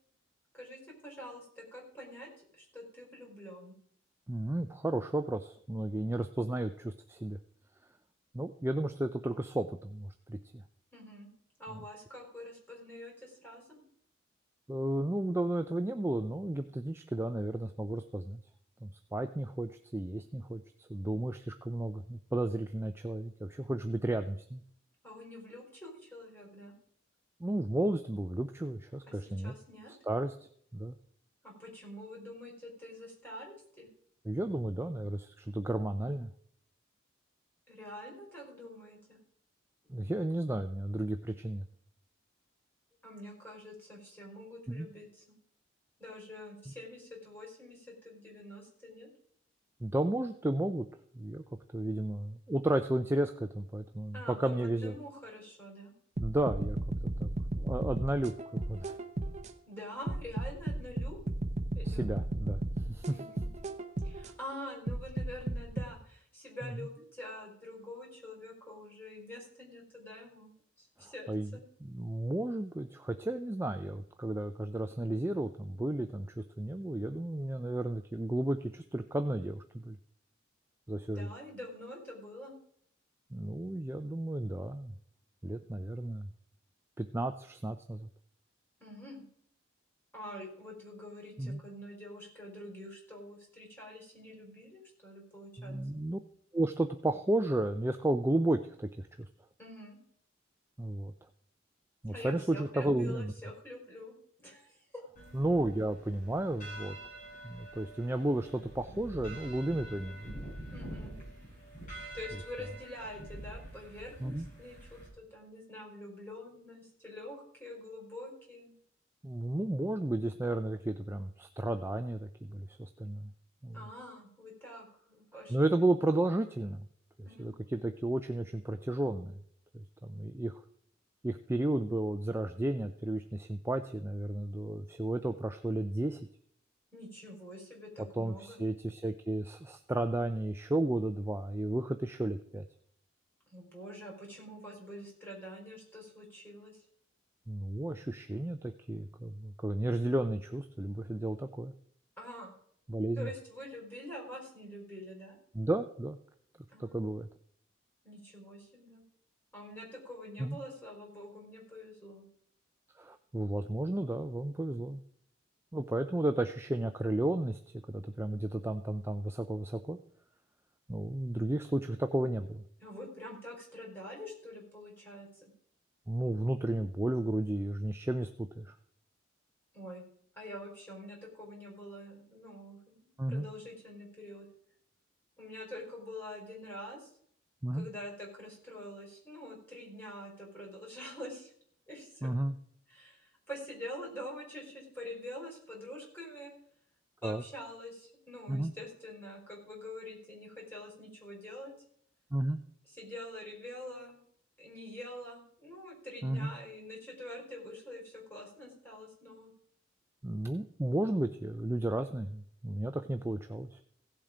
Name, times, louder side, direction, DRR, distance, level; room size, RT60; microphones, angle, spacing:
voice 1, 0.5-2.3 2.6-3.7 10.9-11.3 11.6-13.8 25.0-26.7 29.1-29.2 29.4-29.9 31.4-33.9 37.7-39.2 43.0-45.4 46.0-49.1 54.1-55.9 59.7-61.2 61.7-62.1 63.1-63.5 64.0-70.5 70.8-71.6 81.1-82.5 88.8-89.2 90.1-95.8 99.6-100.0 102.1-104.1 104.4-104.7 110.7-111.1 112.1-118.7 123.7-126.1 127.2-127.5 136.9-138.6 143.5-146.8 152.2-152.5 153.2-155.4 156.7-157.1 158.0-159.0 159.5-162.3 172.8-175.5 179.7-180.0 180.3-184.5 185.4-187.1 187.7-191.5 191.9-192.3 192.9-196.5 197.2-201.7 202.9-204.2 204.6-209.5, left 1 dB, 10° left, -2 dB, 4.4 m, -46 dB
voice 2, 4.3-7.4 8.3-10.6 11.7-11.8 14.7-18.4 18.8-24.6 27.4-29.5 30.1-30.3 30.7-31.0 34.2-36.3 39.9-41.7 44.7-44.9 46.7-46.8 49.8-50.8 51.1-51.4 51.7-54.9 56.2-58.9 61.8-62.6 62.9-63.2 66.6-66.9 71.0-71.5 71.8-80.0 80.9-81.3 83.3-84.9 85.4-86.3 87.0-88.1 91.4-91.6 95.6-96.2 96.5-99.1 100.8-101.1 102.0-103.3 105.3-107.0 107.4-110.3 114.2-114.5 119.2-123.3 123.6-123.8 125.5-126.8 127.4-129.3 129.7-130.6 131.2-136.3 138.1-142.7 147.5-151.7 152.9-153.3 155.5-156.2 156.8-157.3 160.4-160.6 163.0-165.0 165.7-167.6 167.9-170.0 170.9-172.6 176.1-178.7 183.2-183.5 187.6-187.9 192.2-192.6 197.2-197.4 198.5-198.7 202.3-202.6 206.2-206.5 210.2-213.8, right 1 dB, 15° right, 7 dB, 0.4 m, -33 dB
sound 1, 56.2-59.5 60.1-64.3 64.9-65.9, right 2 dB, 35° right, 0.8 m, -34 dB
sound 2, 105.2-115.1, right 1 dB, 40° left, 6.5 m, -46 dB
16.5 x 7.5 x 5.0 m, 0.65 s
head